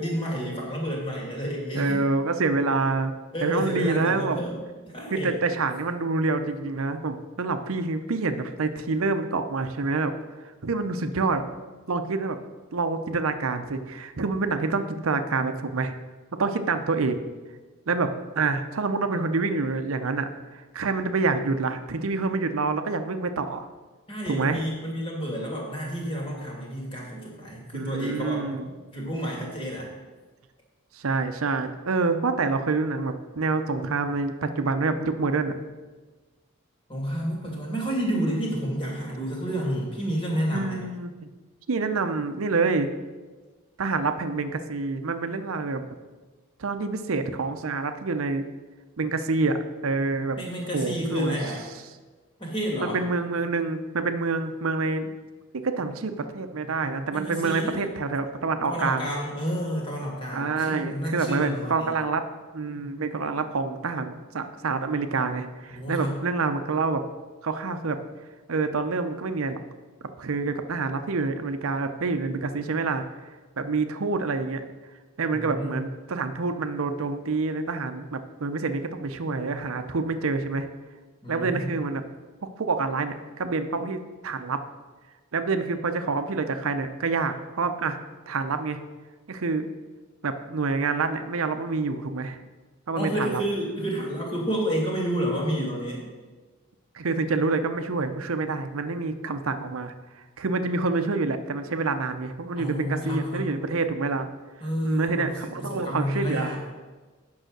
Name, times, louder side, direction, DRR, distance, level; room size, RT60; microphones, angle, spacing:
voice 1, 0.0-2.0 3.3-4.6 4.8-5.3 24.1-29.9 36.9-40.8 50.4-51.6 52.4-53.0 57.1-57.9 58.6-61.9 65.7-66.2 75.3-75.8 81.2-81.7 92.9-96.0 102.6-103.6 104.6-106.6, equal, 25° left, -2 dB, 2.3 m, -30 dB
voice 2, 1.7-3.1 3.4-4.4 5.1-10.1 10.6-11.4 11.9-12.4 12.7-15.9 16.4-17.2 17.9-20.3 20.7-23.7 24.3-24.6 27.7-28.7 31.0-35.5 40.5-41.2 41.7-42.9 43.8-45.8 46.6-48.4 49.0-49.6 49.8-50.4 50.7-51.4 52.8-55.1 55.6-59.1 60.3-62.2 62.5-67.0 67.4-68.0 68.5-69.6 70.2-73.0 73.6-74.6 75.2-80.7 81.3-82.0 82.6-84.6 85.3-88.0 88.3-88.8 89.3-89.7 90.2-92.4 92.9-93.4 96.9-99.9 100.4-104.3 104.8-106.5, right 3 dB, 90° right, 8 dB, 0.7 m, -27 dB
9.0 x 5.6 x 6.4 m, 1.3 s
head